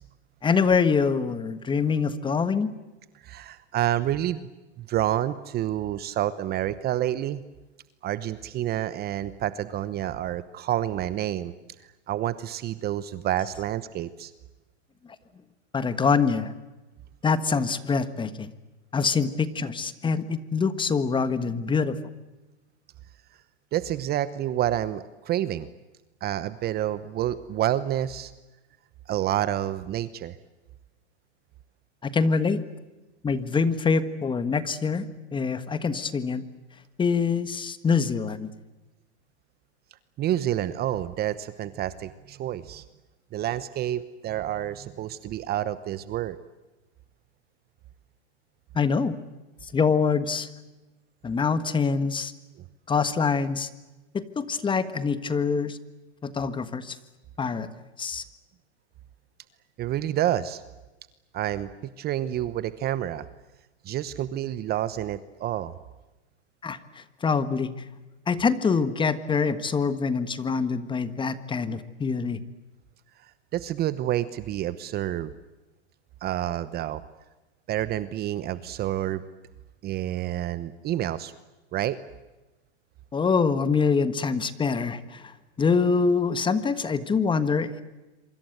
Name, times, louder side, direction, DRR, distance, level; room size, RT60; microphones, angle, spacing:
voice 1, 0.4-2.7 15.7-16.5 17.2-18.5 18.9-22.0 32.0-32.6 33.2-36.4 37.0-38.5 48.7-49.1 49.7-50.5 51.2-52.3 52.9-53.7 54.1-55.8 56.2-57.0 57.4-57.7 58.0-58.2 66.6-67.7 68.3-72.4 83.1-87.8, left 5 dB, 15° left, 13 dB, 1.5 m, -25 dB
voice 2, 3.2-4.5 4.8-7.4 8.0-11.5 12.1-14.3 23.7-25.7 26.2-28.3 29.1-30.4 40.2-42.8 43.3-46.4 59.8-60.6 61.3-63.2 63.8-65.7 73.5-75.3 76.2-77.0 77.7-79.2 79.8-81.3 81.7-82.0, right 12 dB, 25° right, 15 dB, 1.0 m, -28 dB
27.0 x 25.0 x 8.0 m, 1.1 s
hypercardioid pair, 130°, 35 cm